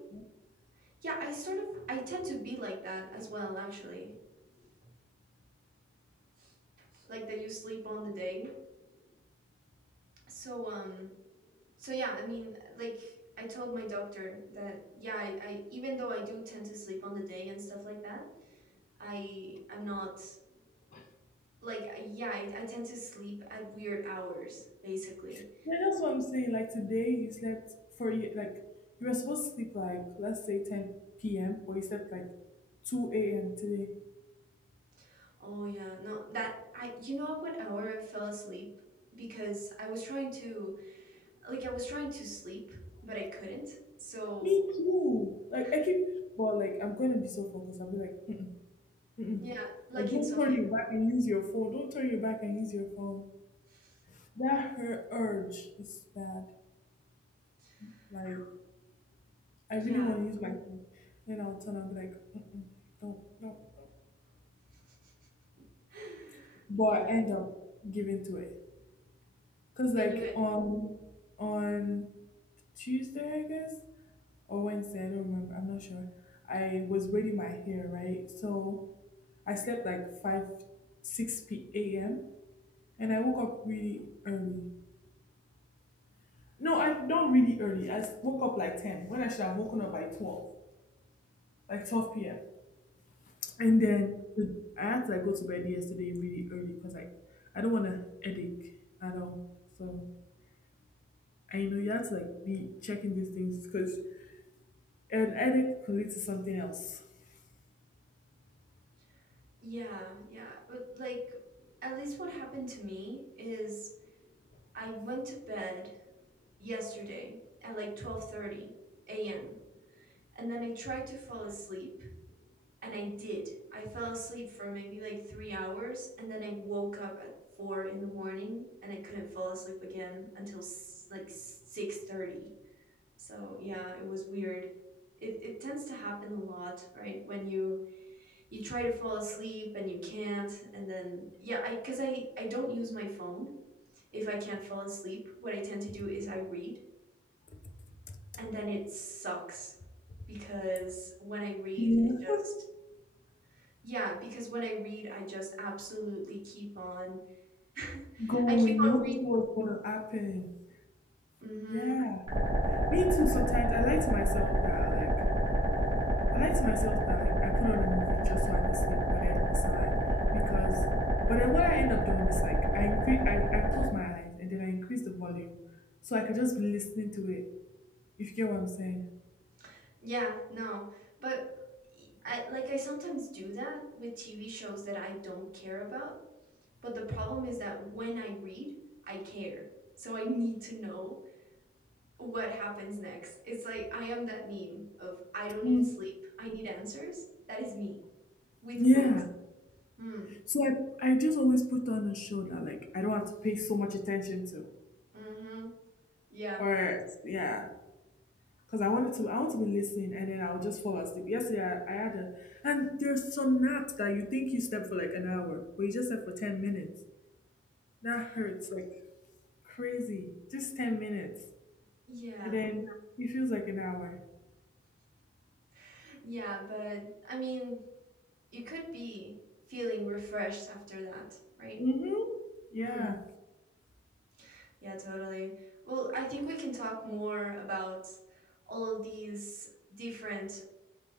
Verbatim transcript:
Yeah, I sort of I tend to be like that as well, actually. Like that you sleep on the day. So um so yeah, I mean, like I told my doctor that yeah, I, I even though I do tend to sleep on the day and stuff like that, I I'm not like yeah, I, I tend to sleep at weird hours basically. Yeah, that's what I'm saying. Like today, you slept for you like you were supposed to sleep like let's say ten p m, but you slept like two a m today. Oh yeah, no, that I you know what hour I fell asleep because I was trying to like I was trying to sleep, but I couldn't. Me So too. Like I keep, but like I'm going to be so focused. I'll be like, mm-mm, mm-mm. yeah, Like like don't turn insomnia. your back and use your phone. Don't turn your back and use your phone. That her urge is bad. Like I really Yeah, want to use my phone, then I'll turn and be like, mm-mm, no, no, no. But I yeah. end up giving to it. Cause And like you on on Tuesday, I guess, or Wednesday, I don't remember. I'm not sure. I was braiding my hair, right? So I slept like five, six p a m and I woke up really early. No, I not really early. I s- woke up like ten when I should have woken up by twelve, like twelve p m. And then the, I had to like go to bed yesterday really early because like I don't want a headache at all. So and you know you have to like be checking these things because an headache could lead to something else. yeah, yeah. But like at least what happened to me is I went to bed yesterday at like twelve thirty a m. And then I tried to fall asleep and I did. I fell asleep for maybe like three hours and then I woke up at four in the morning and I couldn't fall asleep again until s- like six thirty. So yeah, it was weird. It, it tends to happen a lot, right? When you you try to fall asleep and you can't, and then yeah, I because I I don't use my phone if I can't fall asleep. What I tend to do is I read, and then it sucks because when I read, it Yeah. just yeah, because when I read, I just absolutely keep on. I keep Going, you on don't know reading. what's gonna happen. Mm-hmm. Yeah. Me too. Sometimes I lie to myself that like I lie to myself that like I put on a movie just so I can sleep, but then it's not because. But then what I end up doing is like I increase, I, I close my eyes and then I increase the volume so I can just be listening to it. If you get what I'm saying. Yeah, no, but I like I sometimes do that with T V shows that I don't care about. But the problem is that when I read, I care. So I need to know what happens next. It's like I am that meme of I don't need Mm. sleep, I need answers. That is me with books. Yeah. Mm. So I I just always put on a show that like I don't have to pay so much attention to. Mm-hmm. Yeah. Or yeah. Because I wanted to, I want to be listening, and then I'll just fall asleep. Yesterday, I, I had a, and there's some naps that you think you slept for like an hour, but you just slept for ten minutes. That hurts like crazy. Just ten minutes, and Yeah. then it feels like an hour. Yeah, but I mean, you could be feeling refreshed after that, right? Mm-hmm. Mm. Yeah. Yeah, totally. Well, I think we can talk more about all of these different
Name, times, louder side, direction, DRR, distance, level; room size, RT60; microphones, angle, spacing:
voice 1, 1.0-4.1 6.4-6.5 6.9-8.6 10.3-11.1 11.8-18.3 19.0-20.4 21.6-25.4 35.0-38.7 39.2-44.6 45.6-45.7 49.4-50.6 53.7-53.9 57.6-58.0 59.8-60.1 65.9-67.2 70.0-70.3 93.6-93.8 109.6-111.4 111.8-113.9 114.7-116.0 116.6-118.7 119.1-119.6 120.0-120.1 120.3-122.1 122.8-127.3 127.6-132.5 133.2-134.7 135.2-143.5 144.1-146.7 148.4-149.7 150.3-152.3 153.6-157.2 157.7-159.4 161.4-162.0 179.6-181.5 181.9-186.2 186.8-188.7 189.0-189.6 190.0-191.2 192.2-196.1 196.4-197.2 197.5-198.0 198.6-199.1 200.0-200.3 205.1-205.7 206.3-206.6 222.1-222.6 225.7-227.8 228.5-229.3 229.7-231.8 232.8-233.1 234.4-240.6, right 1 dB, 50° right, -2 dB, 1.2 m, -39 dB
voice 2, 25.6-27.6 28.0-28.5 29.0-30.9 31.2-32.3 32.9-33.9 44.4-46.1 46.4-48.5 49.2-49.4 50.0-53.2 54.4-55.7 56.2-56.5 57.8-58.5 59.7-60.8 61.3-62.1 62.5-62.7 63.0-63.9 66.7-67.5 67.8-68.5 69.8-70.9 71.4-72.1 72.8-73.7 74.5-76.1 76.5-78.8 79.5-80.5 81.0-82.2 83.0-84.7 86.6-90.5 91.7-92.4 93.4-97.1 97.5-98.5 99.0-99.4 99.8-100.1 101.5-104.3 105.1-107.0 151.8-152.5 158.2-160.5 161.7-162.2 162.7-165.1 166.3-169.9 170.3-170.8 171.3-175.6 176.1-177.5 178.2-179.0 195.6-195.9 198.8-199.3 200.5-204.7 206.6-207.7 208.7-216.9 218.0-218.9 219.7-221.3 222.4-222.8 223.2-224.2 231.8-232.3 232.7-233.2, left 2 dB, 45° left, 6 dB, 0.5 m, -32 dB
sound 1, 162.3-173.8, right 1 dB, 30° right, 1.2 m, -29 dB
3.9 x 3.7 x 2.9 m, 0.99 s
head